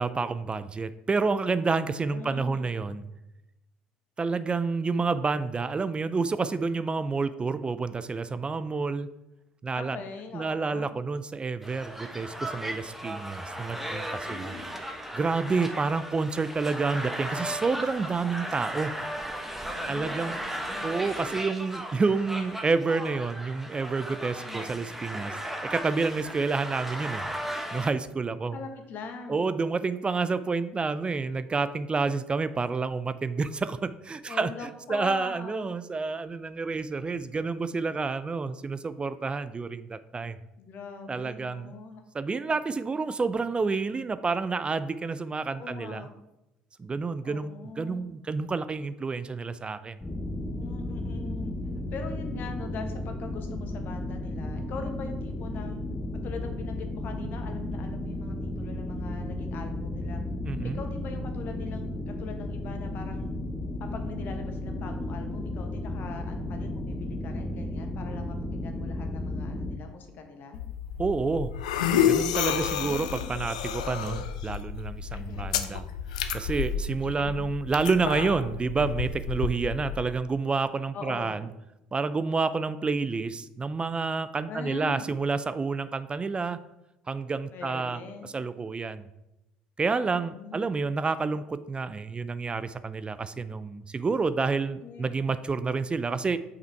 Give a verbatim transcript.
Wala pa akong budget. Pero ang kagandahan kasi nung panahon na yun, talagang yung mga banda, alam mo yun, uso kasi dun yung mga mall tour, pumupunta sila sa mga mall. Naala Okey, naalala oo. ko nun sa Ever Gotesco sa may Las Piñas nung nagpunta sila. Grabe, parang concert talaga ang dating kasi sobrang daming tao. Talagang oo, kasi yung yung Ever na yun, yung Ever Gotesco sa Las Piñas, eh, katabi lang ng eskwelahan namin yun, eh, nung high school ako. Malapit lang. Oo, dumating pa nga sa point na ano, eh, nag-cutting classes kami para lang umattend dun sa con sa Ay, naku. sa ano, sa ano ng Eraserheads. Gano'n ko sila ka-ano, sinusuportahan during that time. Grabe, Talagang 'no? sabihin na natin siguro sobrang nawili na parang na-addict ka na sa mga kanta Oo nga. nila. So gano'n, gano'ng Oo. gano'ng gano'n kalaki yung impluwensiya nila sa'kin. Hmm, mm. Pero yun nga 'no, dahil sa pagkagusto mo sa banda nila, ikaw rin ba yung tipo ng katulad ng binanggit mo kanina, alam na alam mo yung mga titulo ng mga naging album nila. Ikaw Mm. din ba yung katulad nilang katulad ng iba na parang, ah, 'pag may nilalabas silang bagong album, ikaw din naka-ano ka din, bumibili ka rin, ganyan? Para lang mapakinggan mo lahat ng mga ano nila, musika nila? Oo, gano'n talaga siguro 'pag panatiko ka 'no, lalo na ng isang banda. Kasi simula nung lalo na ngayon, 'di ba may teknolohiya na, talagang gumawa ako ng paraan Oo. para gumawa ako ng playlist ng mga kanta nila, Ah, simula sa unang kanta nila hanggang puwede sa rin. kasalukuyan. Kaya lang, alam mo yun, Hmm, nakakalungkot nga, eh, yung nangyari sa kanila kasi nung siguro dahil bakit? naging mature na rin sila kasi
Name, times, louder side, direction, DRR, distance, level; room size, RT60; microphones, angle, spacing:
voice 1, 0.0-3.1 4.2-9.1 9.6-10.0 10.3-14.5 15.1-18.9 19.9-20.4 20.8-25.4 25.6-27.2 27.7-28.6 29.3-34.5 34.9-40.4 41.1-41.7 42.1-46.0 46.8-50.0 60.4-60.8 71.0-71.5 72.0-75.9 76.3-81.5 81.9-86.6 87.1-89.1 89.8-96.4, right 4 dB, 25° right, 13 dB, 0.4 m, -29 dB
voice 2, 2.1-2.7 9.7-10.9 14.3-14.7 19.7-21.1 24.4-24.9 28.5-29.5 34.3-35.7 40.6-42.0 45.5-46.1 47.2-48.0 50.6-51.5 51.9-55.8 56.2-60.2 60.6-63.3 63.8-70.6 72.7-73.4 75.2-75.9 77.0-77.4 80.9-81.4 84.5-85.1 87.5-88.3 90.1-90.7 94.8-95.1, left 4 dB, 60° left, 5 dB, 1.1 m, -42 dB
sound 1, 11.6-27.9, right 1 dB, 5° right, 1.0 m, -36 dB
sound 2, 50.0-69.8, left 1 dB, 20° left, 0.8 m, -34 dB
sound 3, 70.5-80.0, left 8 dB, 85° left, 0.4 m, -30 dB
5.6 x 4.9 x 4.6 m, 0.91 s
hypercardioid pair, 60°, 4 cm